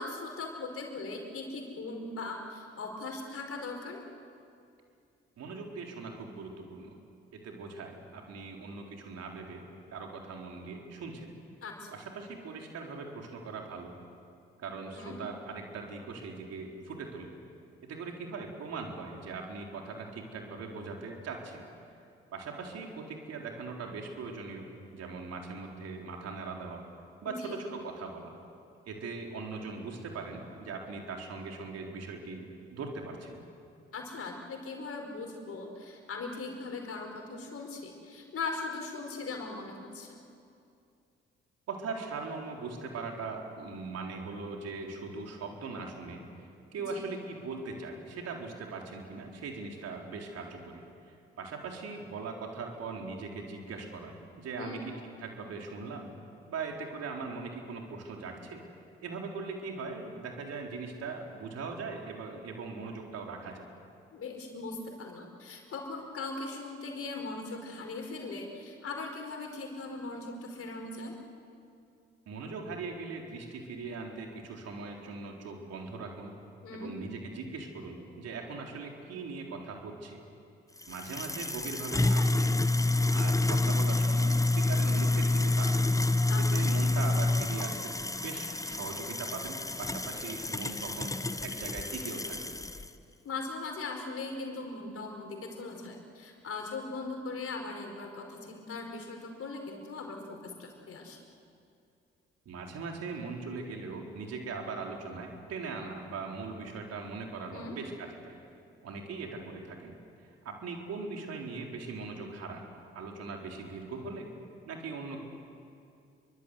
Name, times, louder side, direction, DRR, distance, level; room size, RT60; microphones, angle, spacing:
voice 1, 0.0-4.0 11.6-11.9 14.9-15.1 27.2-27.6 33.9-40.2 46.8-47.0 54.6-54.8 64.1-71.1 76.6-76.9 86.3-86.4 93.2-101.2 107.5-107.8, left 3 dB, 50° left, 3 dB, 5.0 m, -39 dB
voice 2, 5.4-6.9 7.3-9.6 9.9-11.3 11.9-13.9 14.6-17.3 17.9-21.7 22.3-24.7 24.9-26.8 27.2-28.3 28.8-33.4 41.7-46.2 46.7-54.8 55.2-56.1 56.5-58.6 59.0-63.6 72.3-76.3 76.7-80.2 80.9-82.6 83.1-85.9 86.4-87.9 88.2-91.1 91.4-92.6 102.5-108.4 108.8-109.9 110.4-112.6 112.9-114.3 114.7-115.2, right 4 dB, 60° right, 1 dB, 4.2 m, -40 dB
sound 1, 80.8-92.8, left 2 dB, 10° left, 1.0 m, -28 dB
28.0 x 23.5 x 8.0 m, 2.5 s
figure-of-eight pair, 40°, 29 cm